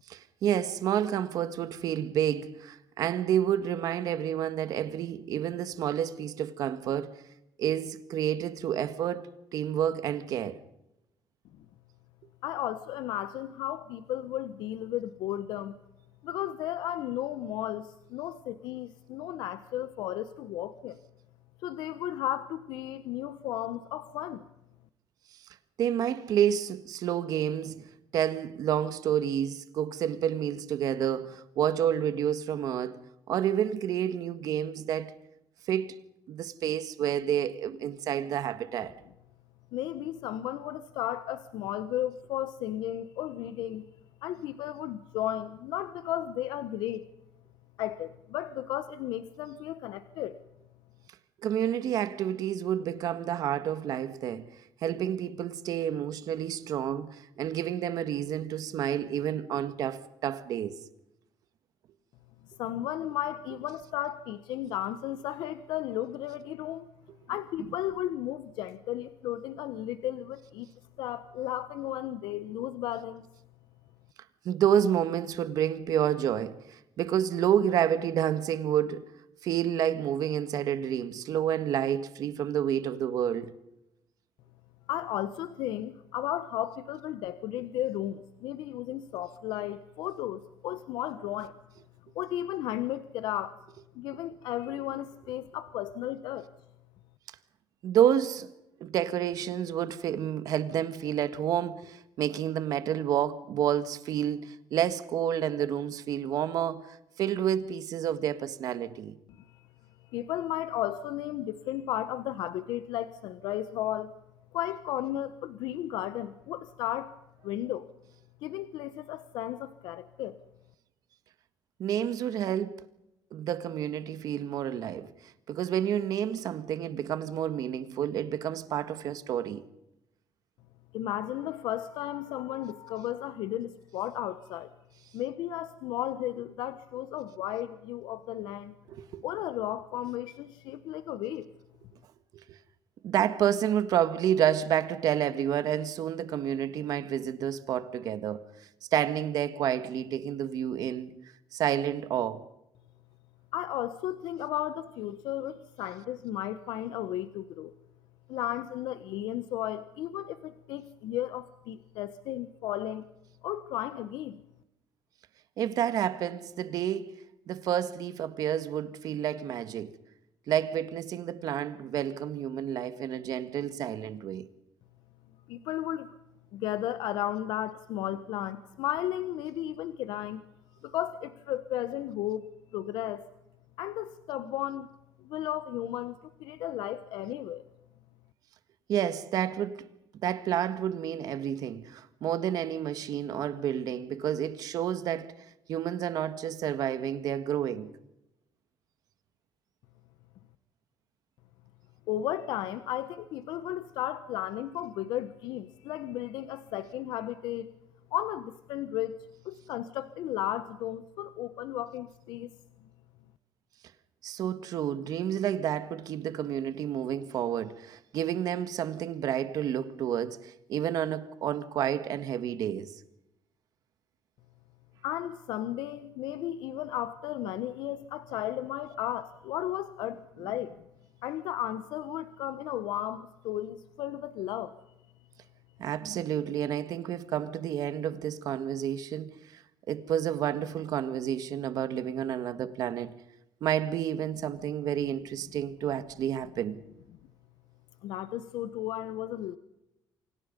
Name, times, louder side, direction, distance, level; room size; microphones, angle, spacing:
voice 1, 0.1-7.2 7.6-10.6 25.8-33.0 33.3-35.1 35.7-36.0 36.3-39.0 51.4-60.8 74.4-79.1 79.4-83.5 97.8-98.5 98.8-109.1 121.8-122.8 123.3-125.1 125.5-129.6 138.9-139.2 142.5-142.6 143.0-148.4 148.9-151.2 151.5-152.4 165.6-169.9 170.5-174.5 188.9-189.9 190.2-195.3 195.7-197.9 214.2-222.9 235.8-239.6 239.9-243.1 243.6-246.8, right 10 dB, 55° right, 1.7 m, -29 dB
voice 2, 12.4-15.8 16.2-21.0 21.6-24.4 39.7-43.9 44.2-47.0 47.8-50.4 62.6-66.9 67.3-70.7 71.0-73.3 84.9-91.6 92.1-93.6 93.9-96.5 109.3-109.6 110.1-114.1 114.5-117.1 117.4-117.9 118.4-120.4 130.9-134.7 135.1-138.7 139.2-141.5 153.5-157.7 158.3-163.1 163.4-164.4 175.5-176.1 176.5-180.4 180.8-183.3 183.8-184.9 185.2-187.6 202.1-207.7 208.1-212.5 225.0-230.7 231.2-234.7 248.0-249.6, left 13 dB, 85° left, 1.2 m, -34 dB
29.0 x 25.0 x 5.4 m
cardioid pair, 170°, 7 cm